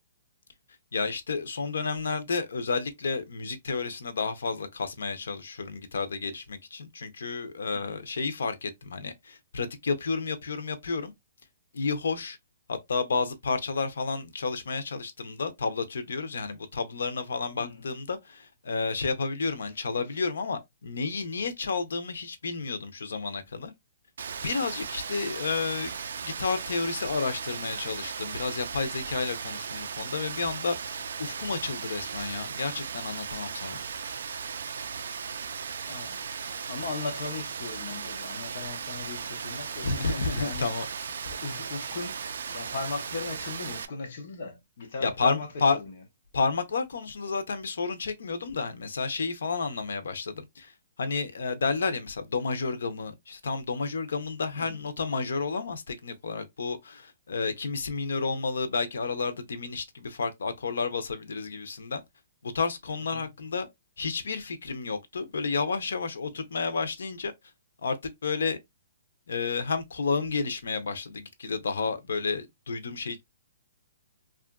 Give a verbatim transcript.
Ya işte son dönemlerde özellikle müzik teorisine daha fazla kasmaya çalışıyorum gitarda gelişmek için. Çünkü Hı hı. e, şeyi fark ettim, hani pratik yapıyorum yapıyorum yapıyorum. İyi hoş. Hatta bazı parçalar falan çalışmaya çalıştığımda, tablatür diyoruz yani, bu tablolarına falan Hı hı. baktığımda e, şey yapabiliyorum, hani çalabiliyorum ama neyi niye çaldığımı hiç bilmiyordum şu zamana kadar. Birazcık işte e, gitar teorisi araştırmaya çalıştım. Biraz yapay zeka ile konuştum bu konuda ve bir anda ufkum açıldı resmen ya. Gerçekten anlatamam sana. Aa, ama anlatmanı istiyorum ben burada. Anlatamam sana deyip götürmek yok. Yani Tamam. uf- ufkun ya parmakların açıldı mı? Ufkun açıldı da Ya gitarda par, parmak par- açılmıyor. parmaklar konusunda zaten bir sorun çekmiyordum da, hani mesela şeyi falan anlamaya başladım. Hani e, derler ya, mesela do majör gamı. İşte tamam, do majör gamında Hı her hı. nota majör olamaz teknik olarak. Bu e, kimisi minör olmalı, belki aralarda diminished gibi farklı akorlar basabiliriz gibisinden. Bu tarz Hı konular hı. hakkında hiçbir fikrim yoktu. Böyle yavaş yavaş oturtmaya başlayınca artık böyle e, hem kulağım gelişmeye başladı, gitgide daha böyle duyduğum şeyi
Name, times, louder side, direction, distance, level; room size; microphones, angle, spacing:
voice 1, 0.9-11.1 11.7-12.4 12.7-23.7 24.4-26.0 26.2-33.8 39.8-40.9 45.0-45.8 46.3-50.7 51.0-62.0 62.4-63.7 64.0-67.3 67.8-68.6 69.3-73.2, left 4 dB, 80° left, 0.6 m, -31 dB
voice 2, 7.7-8.0 17.6-17.9 20.1-20.2 35.9-36.3 36.7-39.9 40.3-40.7 41.3-45.9 49.7-49.9 54.6-54.9 63.1-63.3 66.3-66.4, left 3 dB, 45° left, 0.7 m, -38 dB
Rain, 24.2-43.9, right 6 dB, 65° right, 0.3 m, -37 dB
2.9 x 2.4 x 2.2 m
hypercardioid pair, 180°, 0 cm